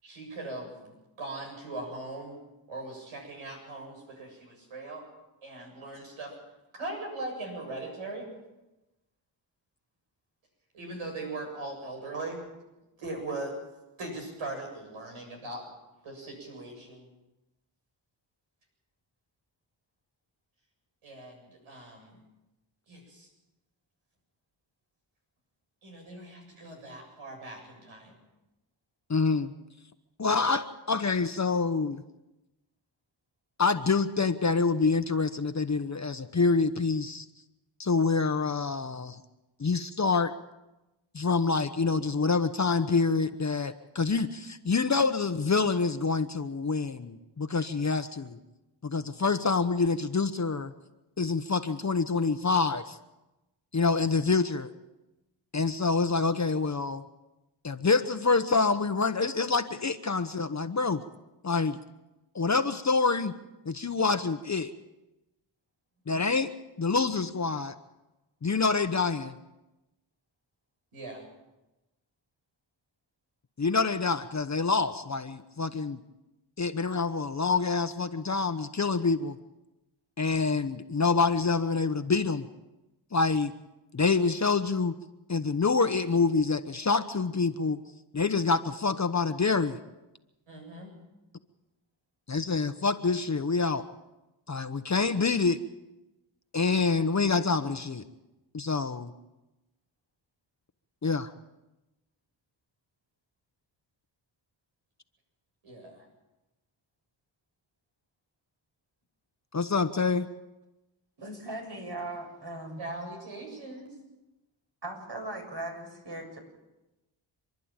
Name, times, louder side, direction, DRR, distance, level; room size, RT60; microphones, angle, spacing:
voice 1, 0.0-0.9 1.2-2.4 2.7-5.0 5.4-6.3 6.7-8.3 10.7-12.4 13.0-13.6 14.0-15.6 16.0-17.1 21.0-22.2 22.9-23.3 25.8-28.2 70.9-71.2 90.5-90.9 105.6-106.0 112.8-113.9, right 2 dB, 85° right, 1 dB, 7.8 m, -40 dB
voice 2, 29.1-29.5 30.2-32.0 33.6-37.2 37.8-39.1 39.6-40.3 41.1-48.4 48.8-50.7 51.2-52.9 53.7-54.7 55.5-57.0 57.6-61.0 61.4-61.8 62.3-63.3 63.7-64.7 66.1-66.5 66.8-67.7 68.4-69.3 73.6-76.0 76.6-79.3 80.2-82.5 83.1-83.5 83.9-84.9 85.3-87.8 88.1-89.8 92.3-93.8 94.5-95.6 96.5-98.0 98.5-99.1 101.0-101.3 109.5-110.3, left 4 dB, 35° left, 10 dB, 1.2 m, -26 dB
voice 3, 111.2-112.8 114.8-116.4, right 1 dB, 55° right, 2 dB, 7.4 m, -38 dB
28.5 x 11.0 x 9.0 m, 1.0 s
cardioid pair, 60°, 48 cm